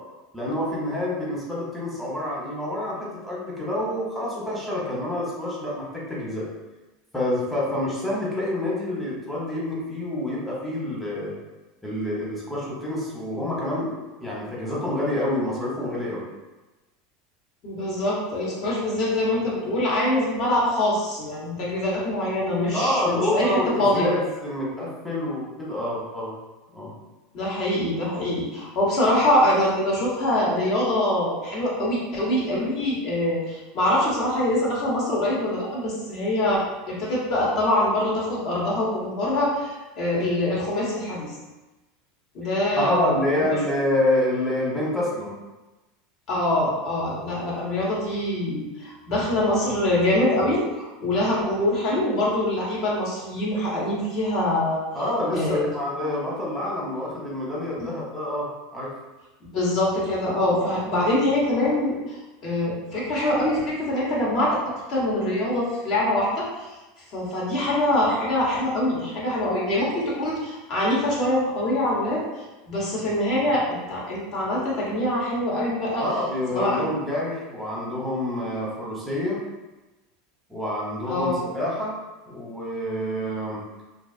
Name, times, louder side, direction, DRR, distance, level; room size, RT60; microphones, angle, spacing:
voice 1, 0.3-6.5 7.1-11.3 11.8-13.9 14.2-16.2 22.7-26.3 26.7-26.9 42.8-45.3 54.9-58.5 58.7-58.9 76.0-79.4 80.5-82.0 82.3-83.6, left 1 dB, 5° left, -6 dB, 1.0 m, -27 dB
voice 2, 17.6-24.1 27.3-41.3 42.3-43.6 46.3-54.8 55.3-55.7 57.8-57.9 59.5-66.8 67.1-76.0 76.5-76.9 81.1-81.4, left 1 dB, 50° left, -5 dB, 1.1 m, -24 dB
2.5 x 2.3 x 2.4 m, 1.1 s
hypercardioid pair, 90°, 0 cm